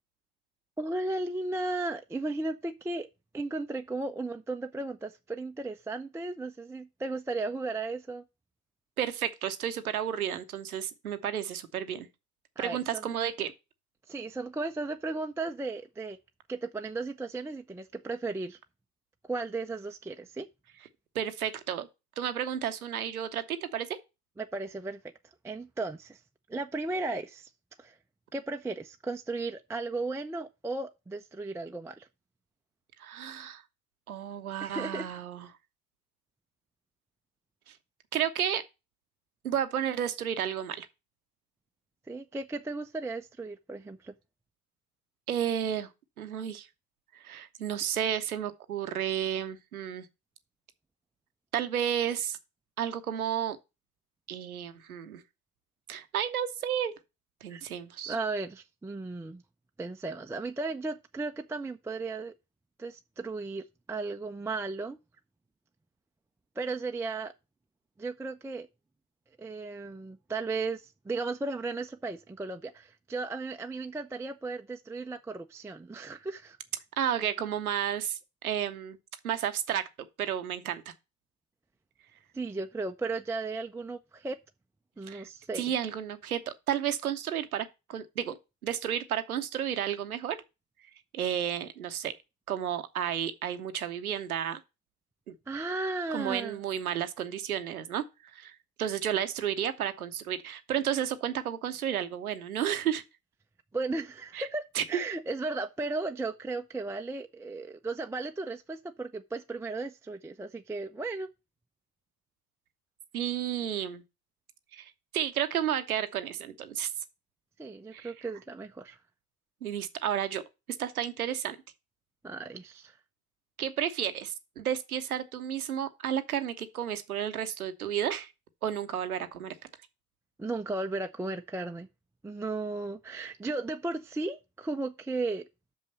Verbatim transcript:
Hola Lina, imagínate que encontré como un montón de preguntas súper interesantes. No sé si te gustaría jugar a eso. Perfecto, estoy súper aburrida, entonces me parece súper bien. A ver, Preguntas como son, de qué. sí, son como estas de preguntas de, de que te ponen dos situaciones y tienes que preferir cuál de esas dos quieres, ¿sí? Perfecto. Tú me preguntas una y yo otra a ti, ¿te parece? Me parece perfecto. Entonces, la primera es, ¿qué prefieres? ¿Construir algo bueno o destruir algo malo? Oh, wow. Creo que voy a poner destruir algo malo. ¿Sí? ¿Qué, qué te gustaría destruir, por ejemplo? Eh, uy, no sé, se me ocurre mm, tal vez algo como... eh, mm, ay, no sé. Pensemos. A ver, mm, pensemos. A mí también, yo creo que también podría de- destruir algo malo, pero sería, yo creo que em, tal vez, digamos por ejemplo en nuestro país, en Colombia, yo a mí, a mí me encantaría poder destruir la corrupción. Ah, ok, como más, em, más abstracto, pero me encanta. Sí, yo creo, pero ya de algún objeto, no Sí, sé. algún objeto. Tal vez construir para, con- digo, destruir para construir algo mejor. Eh, no sé, como hay, hay mucha vivienda como en Ah, muy malas condiciones, ¿no? Entonces yo la destruiría para construir. Pero entonces eso cuenta como construir algo bueno, ¿no? bueno, es verdad, pero yo creo que vale, eh, o sea, vale tu respuesta porque pues primero destruyes, así que bueno. Sí, sí, creo que me voy a quedar con eso entonces. Sí, yo creo que es la mejor. Y listo, ahora yo. Esta está interesante. Ay, ¿Qué prefieres? ¿Despiezar tú mismo a la carne que comes por el resto de tu vida o nunca volver a comer carne? nunca volver a comer carne. No, yo de por sí como que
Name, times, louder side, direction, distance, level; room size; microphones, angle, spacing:
voice 1, 0.8-3.1 3.3-8.2 12.6-13.1 14.1-16.2 16.5-18.6 19.3-20.5 24.4-25.0 25.4-26.2 26.5-27.5 27.8-28.0 28.3-32.1 34.6-35.1 42.1-44.1 57.5-57.6 58.1-59.4 59.8-62.3 62.8-65.0 66.6-67.3 68.0-68.7 69.4-76.6 82.3-84.4 85.0-85.6 95.5-96.6 103.7-111.3 117.6-119.0 122.2-123.0 130.4-131.9 132.2-135.5, right 3 dB, 5° right, 0.4 m, -35 dB
voice 2, 9.0-12.1 12.6-13.5 21.1-21.9 22.2-23.9 33.0-33.6 34.1-35.5 38.1-38.6 39.4-40.9 45.3-45.9 46.2-46.7 47.1-50.1 51.5-52.4 52.8-53.6 54.3-55.2 55.9-56.9 57.4-58.2 77.0-79.0 79.2-79.9 80.2-80.9 85.1-85.3 85.5-88.4 88.6-90.4 91.1-92.1 92.5-94.6 96.1-98.0 98.3-103.0 104.3-104.5 104.7-104.8 113.1-114.0 114.7-116.9 117.9-118.1 119.6-120.4 120.8-121.6 123.6-128.3 128.6-129.5, right 9 dB, 85° right, 0.7 m, -32 dB
6.3 x 5.4 x 6.7 m
figure-of-eight pair, 50°, 42 cm